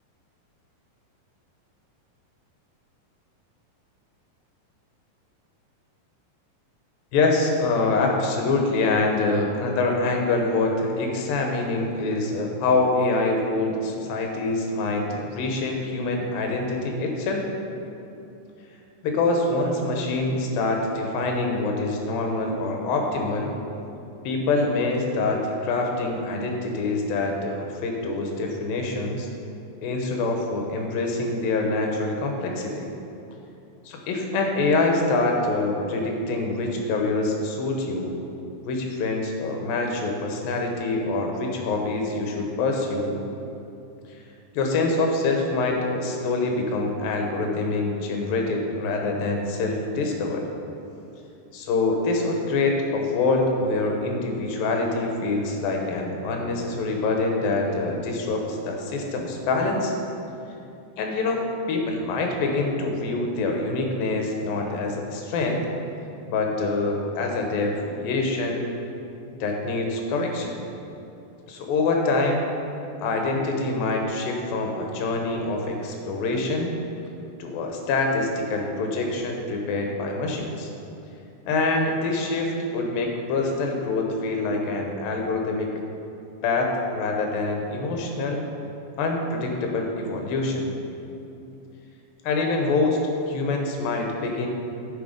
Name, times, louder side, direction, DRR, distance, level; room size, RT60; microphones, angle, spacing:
voice 1, 7.1-17.4 19.0-23.5 24.2-29.3 29.8-32.9 33.9-38.1 38.6-43.2 44.6-50.4 51.5-59.9 61.0-61.4 61.7-65.7 66.3-68.7 69.4-70.6 71.5-72.5 73.0-76.7 77.4-80.7 81.4-85.7 86.4-88.5 89.0-90.6 92.2-93.0 93.3-94.5, left 3 dB, 80° left, 2 dB, 2.8 m, -25 dB
9.4 x 6.7 x 5.1 m, 2.8 s
omnidirectional pair, 4.1 m